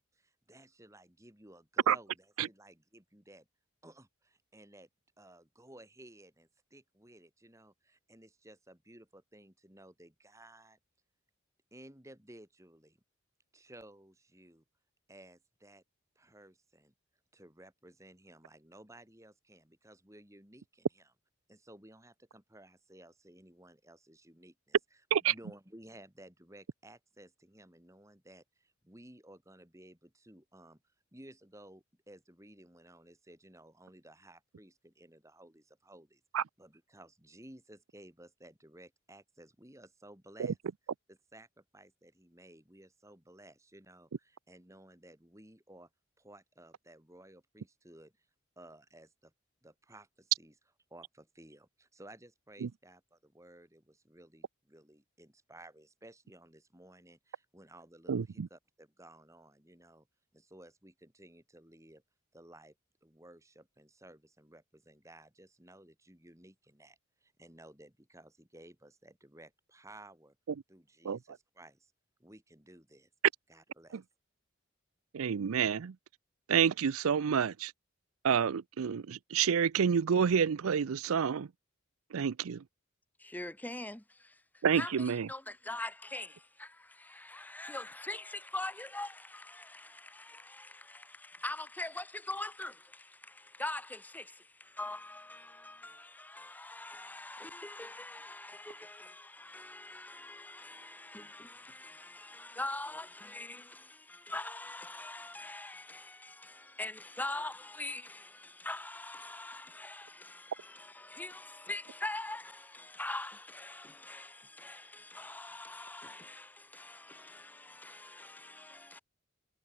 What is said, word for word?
That should like give you a glow. That should like give you that uh, and that uh, go ahead and stick with it, you know. And it's just a beautiful thing to know that God individually chose you as that person to represent him like nobody else can, because we're unique in him. And so we don't have to compare ourselves to anyone else's uniqueness. Knowing we have that direct access to him and knowing that we are going to be able to, um, years ago, as the reading went on, it said, you know, only the high priest could enter the holies of holies. But because Jesus gave us that direct access, we are so blessed. The sacrifice that he made, we are so blessed, you know, and knowing that we are part of that royal priesthood uh, as the, the prophecies are fulfilled. So I just praise God for the word. It was really, really inspiring, especially on this morning when all the little hiccups have gone on, you know. And so as we continue to live the life of worship and service and represent God, just know that you're unique in that. And know that because he gave us that direct power through Jesus Christ, we can do this. God bless. Amen. Thank you so much. Uh, mm, Sherry, can you go ahead and play the song? Thank you. Sure can. Thank How you, many man. know that God can? He'll fix it for you. I don't care what you're going through. God can fix it. God can. And God will. He'll fix it.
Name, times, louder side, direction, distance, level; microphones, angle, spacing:
voice 1, 0.1-3.5 3.8-4.9 5.2-10.8 11.7-13.0 13.5-14.6 15.1-15.8 16.1-16.9 17.3-21.1 21.5-25.0 25.3-36.2 36.6-40.6 41.1-45.9 46.2-48.3 48.6-49.3 49.6-50.5 50.9-60.1 60.3-62.0 62.3-62.7 63.0-70.4 70.7-71.9 72.2-73.1 73.5-74.0, right 1 dB, 15° right, 3.0 m, -56 dB
voice 2, 58.1-58.5 71.0-71.2 75.1-75.9 76.5-77.7 78.2-81.5 82.1-82.6 84.6-85.3, right 7 dB, 90° right, 0.5 m, -28 dB
voice 3, 83.2-119.0, left 2 dB, 10° left, 1.3 m, -43 dB
head